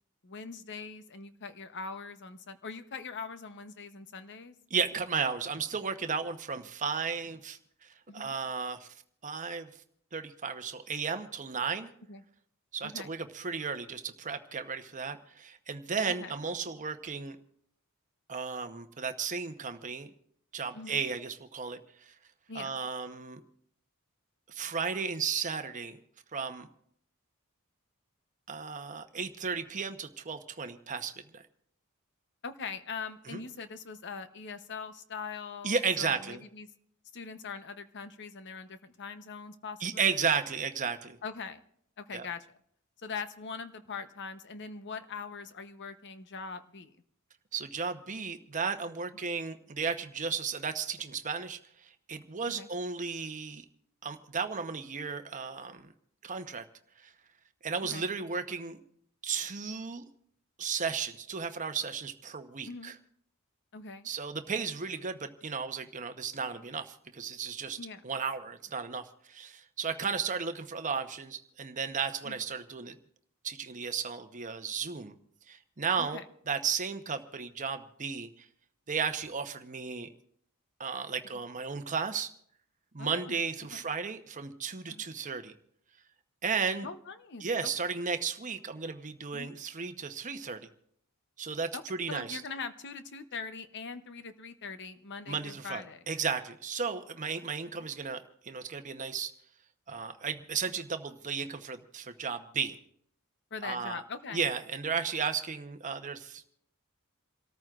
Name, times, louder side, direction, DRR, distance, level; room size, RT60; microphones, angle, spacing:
voice 1, 0.2-4.6 8.1-8.4 12.1-12.2 12.8-13.1 16.0-16.3 20.7-21.0 22.5-22.8 32.4-36.7 37.1-40.1 41.2-41.6 42.0-42.5 43.0-47.0 52.5-52.7 57.8-58.1 62.7-62.9 63.7-64.1 67.8-68.0 72.2-72.4 76.0-76.2 83.0-83.4 83.7-83.8 84.9-85.1 86.8-87.9 89.3-89.5 91.7-91.8 92.1-96.1 97.8-97.9 103.5-104.5, left 5 dB, 55° left, 10 dB, 0.8 m, -42 dB
voice 2, 4.7-8.9 9.2-9.7 10.1-11.9 12.7-17.4 18.3-20.1 20.5-22.1 22.5-23.4 24.5-26.0 26.3-26.7 28.5-31.4 33.3-33.4 35.6-36.4 39.8-41.2 42.1-42.3 47.5-53.7 54.0-55.9 56.2-56.6 57.0-57.1 57.6-58.8 59.2-60.0 60.6-62.9 64.0-67.8 68.0-72.9 73.4-75.2 75.5-76.2 76.5-78.5 78.9-80.1 80.8-82.3 82.9-85.5 86.4-86.9 87.4-90.7 91.4-92.4 95.3-99.3 99.9-102.8 103.6-104.0 104.3-106.4, right 5 dB, 35° right, 8 dB, 0.9 m, -34 dB
28.5 x 13.5 x 2.5 m, 0.68 s
head